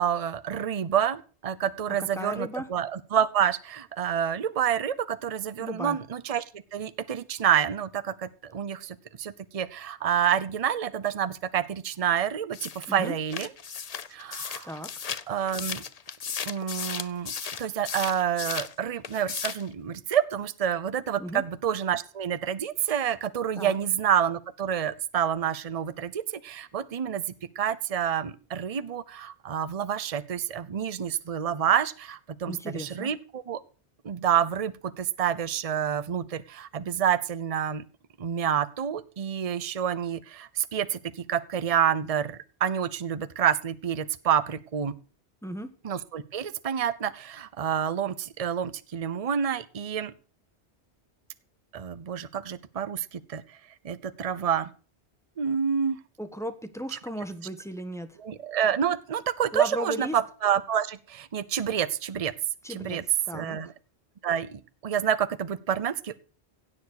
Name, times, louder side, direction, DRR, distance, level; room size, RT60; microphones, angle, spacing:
voice 1, 0.0-6.4 6.7-13.5 14.1-14.7 15.3-15.8 16.4-17.3 17.6-27.2 27.5-33.6 34.0-37.8 38.2-44.9 45.8-50.1 51.7-53.6 53.8-54.7 55.4-56.0 58.2-62.3 62.7-63.0 63.3-63.7 64.2-66.2, right 9 dB, 40° right, 16 dB, 0.7 m, -28 dB
voice 2, 2.0-2.7 5.6-6.0 12.9-13.1 14.6-14.9 21.2-21.4 23.6-23.8 32.5-33.1 45.4-45.7 56.2-58.2 59.5-60.2 62.6-63.0 63.3-63.6, equal, 5° left, 9 dB, 1.4 m, -35 dB
sound 1, 12.5-18.7 19.0-19.7, left 6 dB, 40° left, 0.7 m, -35 dB
16.5 x 7.3 x 6.4 m, 0.38 s
omnidirectional pair, 1.1 m